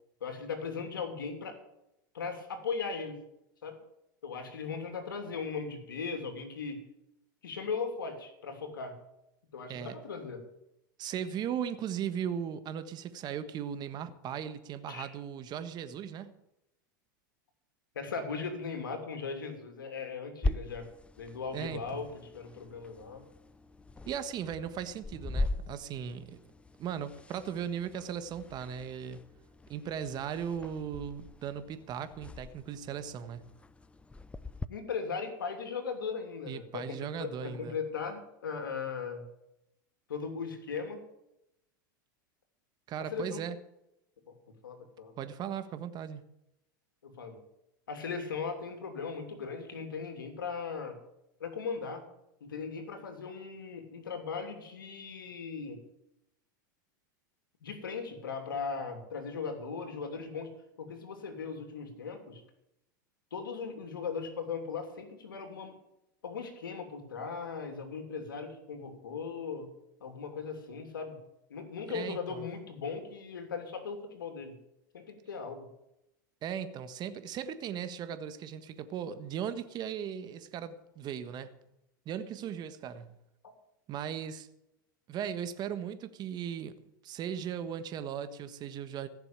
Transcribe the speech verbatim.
Eu acho que ele tá precisando de alguém para apoiar ele, sabe? Eu acho que eles vão tentar trazer um nome de peso, alguém que, que chame o holofote para focar. Então acho é. que dá pra trazer. Você viu, inclusive, o, a notícia que saiu que o Neymar pai ele tinha barrado o Jorge Jesus, né? Essa busca do Neymar com o Jorge Jesus é, é antiga já. Desde o Al-Hilal, que tiveram problemas lá. E assim, velho, não faz sentido, né? Assim, mano, pra tu ver o nível que a seleção tá, né? Empresário dando pitaco em técnico de seleção, né? Empresário e pai de jogador ainda. E né? pai de jogador ainda. Pra completar uh, todo o esquema. Cara, pois é. Pode falar, fica à vontade. Eu falo. A seleção ela tem um problema muito grande que não tem ninguém pra, pra comandar. Não tem ninguém pra fazer um, um trabalho de... de frente para trazer jogadores, jogadores bons. Porque se você vê os últimos tempos, todos os jogadores que passaram por lá sempre tiveram alguma, algum esquema por trás, algum empresário que convocou, alguma coisa assim, sabe? Nunca é um jogador então. muito bom que ele tá ali só pelo futebol dele. Sempre tem que ter algo. É, então, sempre, sempre tem, né, esses jogadores que a gente fica, pô, de onde que esse cara veio, né? De onde que surgiu esse cara? Mas, velho, eu espero muito que seja o Ancelotti ou seja o Jorge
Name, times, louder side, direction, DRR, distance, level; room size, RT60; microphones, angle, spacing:
voice 1, 0.2-1.6 2.1-3.2 3.6-3.8 4.2-6.8 7.4-9.0 9.5-10.4 14.9-15.1 17.9-20.9 21.2-22.1 22.3-23.2 34.7-39.3 40.1-41.0 43.0-43.4 44.3-44.4 44.6-45.1 47.0-47.4 47.9-51.0 51.4-52.0 52.4-55.8 57.6-60.5 60.8-62.4 63.3-65.8 66.2-69.7 70.0-71.2 71.5-74.5 74.9-75.7 83.4-83.5, left 5 dB, 90° left, 5 dB, 2.9 m, -38 dB
voice 2, 11.0-16.3 21.5-22.1 24.1-26.4 26.8-29.2 29.7-33.5 36.5-37.8 42.9-43.6 45.2-46.2 71.9-72.4 76.4-81.5 82.0-83.2 83.9-84.5 85.1-86.8 87.0-89.1, right 8 dB, 40° right, 12 dB, 1.4 m, -37 dB
sound 1, 20.4-34.7, left 2 dB, 10° left, 0.5 m, -41 dB
15.5 x 6.9 x 8.9 m, 0.85 s
hypercardioid pair, 105°, 11 cm